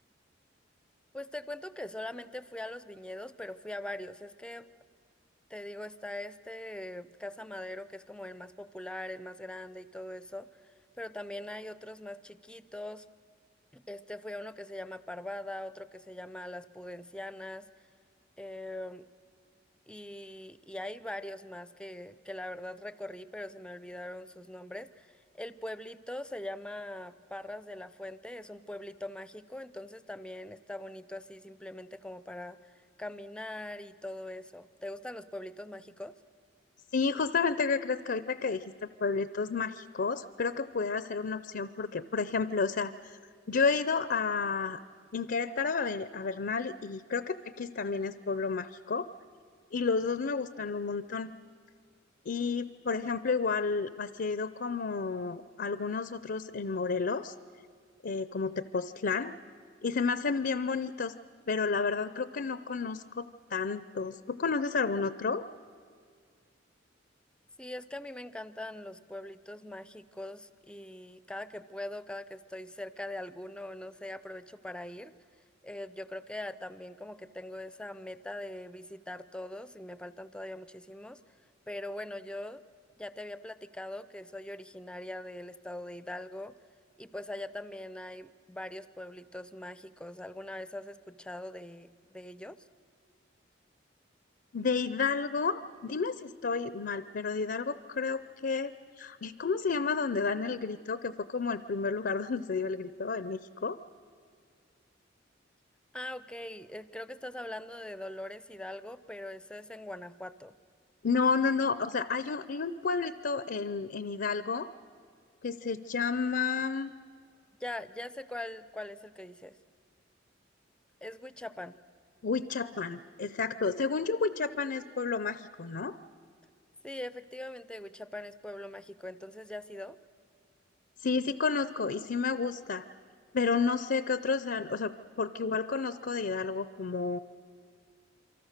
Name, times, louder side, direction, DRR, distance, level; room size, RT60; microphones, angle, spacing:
voice 1, 1.1-4.7 5.5-13.1 13.7-17.7 18.4-19.1 19.9-32.7 33.0-36.2 67.6-75.1 75.6-81.2 81.7-82.6 83.0-86.6 87.0-92.6 105.9-110.6 117.6-119.6 121.0-121.8 126.8-130.0, left 1 dB, 5° left, 14 dB, 0.5 m, -42 dB
voice 2, 36.9-43.2 43.5-44.8 45.1-49.1 49.7-51.3 52.3-57.3 58.0-59.4 59.8-61.1 61.5-65.4 94.5-98.7 99.0-103.8 111.0-114.7 115.4-116.9 122.2-126.0 131.0-132.8 133.3-137.2, left 4 dB, 60° left, 13 dB, 0.5 m, -31 dB
28.0 x 24.0 x 6.6 m, 2.1 s
head